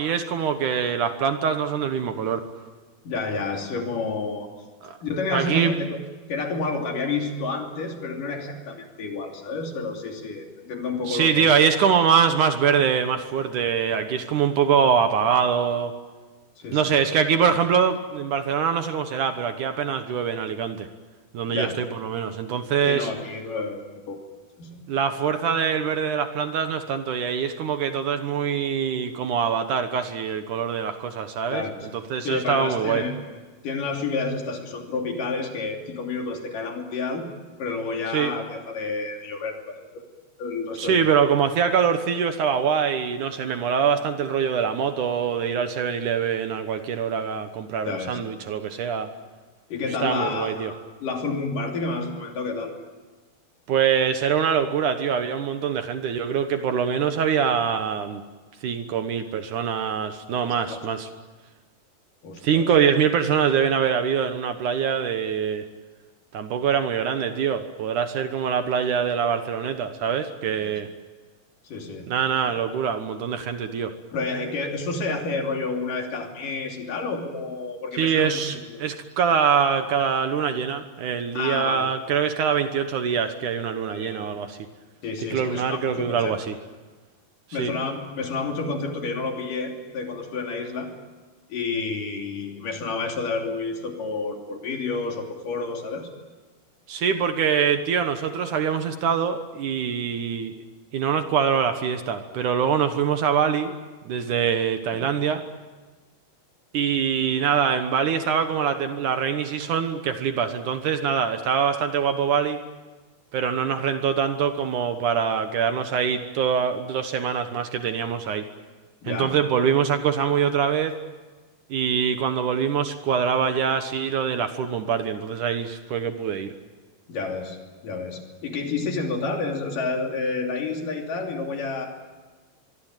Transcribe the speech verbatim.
Y es como que las plantas no son del mismo color. Ya, ya, es como... Yo tenía aquí... que era como algo que había visto antes, pero no era exactamente igual, ¿sabes? Pero sí, sí, entiendo un poco... Sí, tío, ahí es como más, más verde, más fuerte. Aquí es como un poco apagado. Sí, no sí. sé, es que aquí, por ejemplo, en Barcelona no sé cómo será, pero aquí apenas llueve en Alicante, donde ya. yo estoy por lo menos. Entonces... Sí, no, aquí llueve un poco. La fuerza del verde de las plantas no es tanto, y ahí es como que todo es muy como Avatar casi, el color de las cosas, ¿sabes? Claro, Entonces sí, eso estaba muy guay. Tienen las lluvias estas que son tropicales, que cinco minutos te cae la mundial, pero luego ya sí. deja de, de llover. Sí, pero como hacía calorcillo estaba guay, y no sé, me molaba bastante el rollo de la moto, de ir al seven eleven a cualquier hora a comprar ya un sándwich o lo que sea. ¿Y qué tal la, guay, tío. la Full Moon Party que me has comentado? ¿Qué tal? Pues era una locura, tío, había un montón de gente. Yo creo que por lo menos había cinco mil personas, no, más, más. cinco o diez mil personas deben haber habido en una playa de... Tampoco era muy grande, tío. Podrá ser como la playa de la Barceloneta, ¿sabes? Que... Sí, sí. Nada, nada, locura, un montón de gente, tío. Pero ¿eso se hace rollo una vez cada mes y tal, o como...? Sí, es, es cada, cada luna llena. El día, ah, creo que es cada veintiocho días que hay una luna llena o algo así. Sí, el ciclo sí, lunar creo que dura algo así. Me, sí. sonaba, me sonaba mucho el concepto que yo no lo pillé de cuando estuve en la isla. Y me sonaba eso de haberlo visto por, por vídeos o por foros, ¿sabes? Sí, porque, tío, nosotros habíamos estado y, y no nos cuadró la fiesta. Pero luego nos fuimos a Bali desde Tailandia. Y nada, en Bali estaba como la, la rainy season que flipas. Entonces, nada, estaba bastante guapo Bali, pero no nos rentó tanto como para quedarnos ahí todas dos semanas más que teníamos ahí. Ya. Entonces volvimos a Koh Samui otra vez y cuando volvimos cuadraba ya así lo de la Full Moon Party. Entonces ahí fue que pude ir. Ya ves, ya ves. ¿Y qué hicisteis en total? O sea, eh, la isla y tal, y luego ya...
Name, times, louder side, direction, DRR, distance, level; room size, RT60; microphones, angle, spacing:
voice 1, 0.0-2.5 4.8-5.0 5.3-5.8 11.1-15.9 16.7-20.9 21.3-23.1 24.9-31.6 31.9-33.0 38.1-38.3 40.8-49.1 50.0-50.7 53.7-58.2 58.6-61.1 62.4-65.7 66.3-70.9 72.1-73.9 78.0-84.6 85.3-86.5 87.6-87.7 96.9-100.5 100.9-103.7 104.1-105.4 106.7-112.6 113.3-118.5 119.1-121.0 121.7-126.5, right 7 dB, 65° right, 8 dB, 2.4 m, -24 dB
voice 2, 3.0-4.5 5.0-6.0 6.3-11.5 16.6-17.0 21.5-21.8 22.8-24.2 24.6-24.8 31.5-31.9 32.2-33.2 33.6-37.2 37.6-40.0 40.4-41.1 47.8-48.2 49.7-52.7 60.7-60.8 62.2-62.7 70.6-70.7 71.6-72.1 72.5-72.6 74.1-78.8 81.3-81.9 83.8-84.3 85.0-86.3 87.5-90.9 91.5-96.1 104.9-105.1 119.0-119.3 127.1-127.6 127.8-131.9, left 3 dB, 60° left, 2 dB, 4.4 m, -30 dB
24.0 x 24.0 x 9.1 m, 1.3 s
omnidirectional pair, 4.5 m